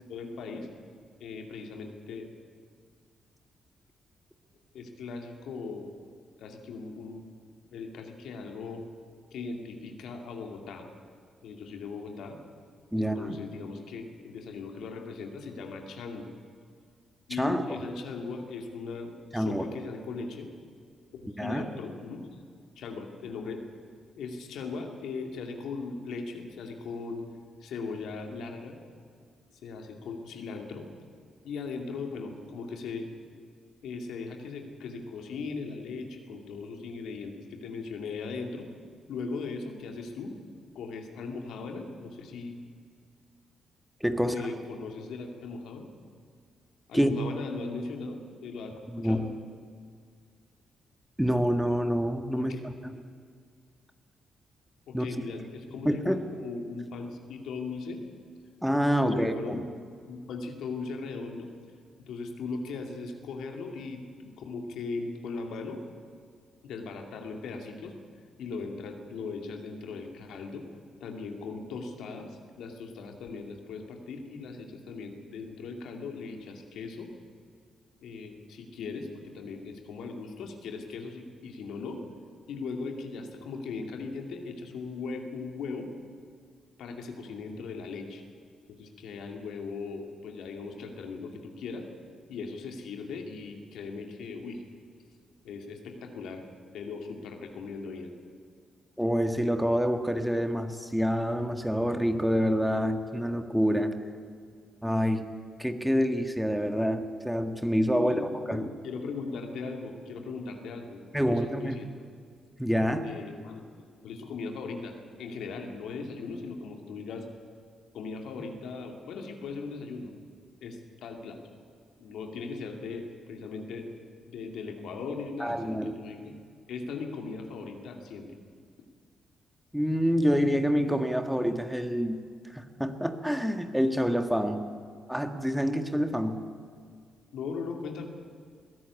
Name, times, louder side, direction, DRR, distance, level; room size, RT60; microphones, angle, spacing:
voice 1, 0.1-0.7 1.2-2.3 4.7-6.0 6.4-7.2 7.7-8.8 9.3-10.9 11.4-12.4 12.9-16.3 17.3-20.5 21.1-22.4 22.8-23.6 24.2-27.2 27.6-28.8 29.6-30.9 31.4-33.1 33.8-38.7 39.1-40.4 40.7-42.6 44.2-45.9 46.9-49.2 52.3-52.6 54.9-56.0 56.4-58.0 59.0-59.6 60.1-61.5 62.1-65.8 66.6-67.9 68.4-70.7 71.0-77.1 78.0-82.0 82.5-85.9 86.8-88.2 88.7-91.9 92.3-94.6 95.4-96.4 96.7-98.1 107.9-111.9 113.0-117.3 117.9-120.1 120.6-121.4 122.0-123.9 124.3-126.4 126.7-128.3 137.3-138.1, left 4 dB, 70° left, 3 dB, 2.5 m, -38 dB
voice 2, 12.9-13.4 17.4-17.8 19.3-19.6 21.4-21.7 44.0-44.4 46.9-47.1 48.9-49.2 51.2-52.9 54.9-55.1 55.9-56.3 58.6-59.6 99.0-104.0 104.8-105.3 105.6-108.7 111.1-111.8 112.6-113.1 125.4-125.9 129.7-132.2 132.5-134.7 135.1-136.4, equal, 5° right, 7 dB, 1.8 m, -27 dB
21.5 x 17.0 x 8.4 m, 2.1 s
hypercardioid pair, 40°, 0 cm